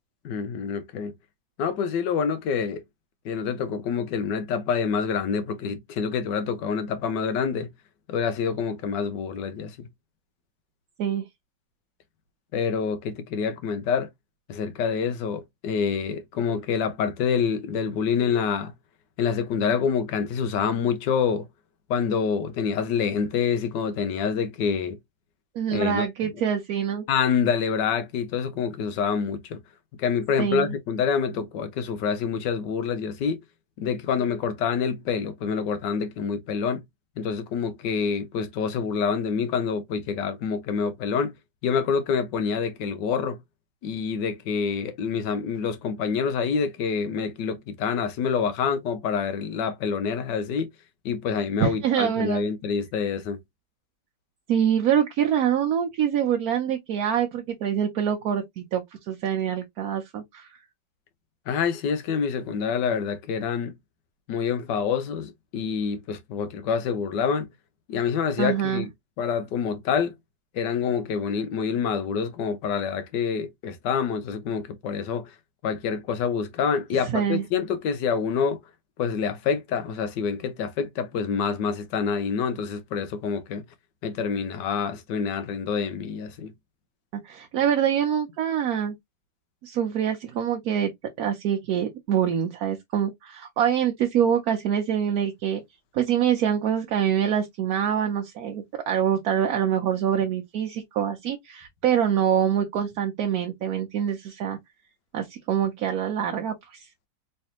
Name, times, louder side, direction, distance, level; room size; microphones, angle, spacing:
voice 1, 0.2-1.1 1.6-2.8 3.2-7.7 8.1-9.9 12.5-14.1 14.5-18.7 19.2-21.4 21.9-25.0 25.7-26.1 27.1-29.6 30.0-33.4 33.8-36.8 37.2-41.3 41.6-43.4 43.8-50.7 51.0-53.4 61.5-63.8 64.3-67.5 67.9-68.9 69.2-70.1 70.5-75.3 75.6-78.6 79.0-83.6 84.0-86.5, left 6 dB, 85° left, 1.4 m, -27 dB
voice 2, 25.5-27.0 30.4-30.7 51.6-52.5 54.5-60.5 68.4-68.9 77.1-77.4 87.2-88.9 89.6-90.9 91.2-95.6 95.9-104.6 105.1-106.9, right 9 dB, 65° right, 1.0 m, -25 dB
3.3 x 3.2 x 2.8 m
omnidirectional pair, 1.9 m